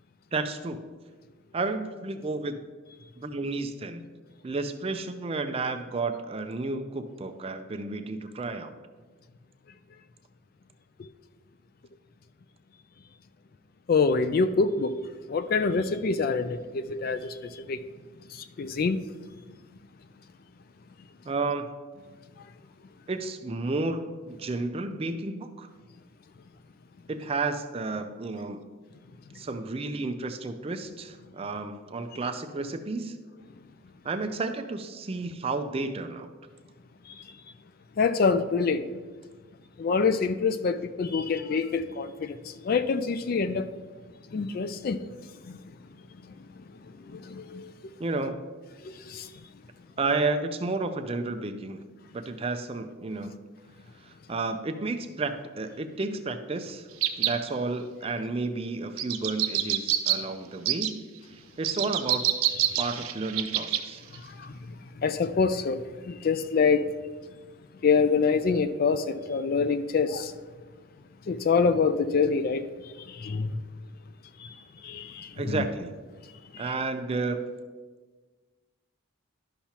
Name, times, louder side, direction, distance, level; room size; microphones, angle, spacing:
voice 1, 0.3-0.8 1.5-2.6 3.2-4.0 4.4-8.7 21.3-21.8 23.1-25.7 27.1-28.6 29.3-33.2 34.0-36.3 48.0-48.4 50.0-51.8 52.1-53.4 54.0-56.9 57.2-61.1 61.6-62.3 62.8-64.0 75.4-75.9 76.6-77.4, right 3 dB, 30° right, 0.4 m, -31 dB
voice 2, 13.9-14.9 15.3-17.8 18.3-19.0 22.4-22.5 37.1-37.4 38.0-39.0 39.8-43.7 44.3-45.6 46.2-47.9 48.8-49.4 62.7-62.8 64.1-66.9 67.8-70.4 71.2-73.5 74.4-74.6 74.8-75.6 76.5-76.7, left 5 dB, 45° left, 0.3 m, -27 dB
sound 1, 57.0-57.4 59.0-60.2 60.7-60.9 61.6-63.8 64.1-64.2, right 12 dB, 90° right, 0.6 m, -26 dB
11.5 x 5.7 x 2.9 m
head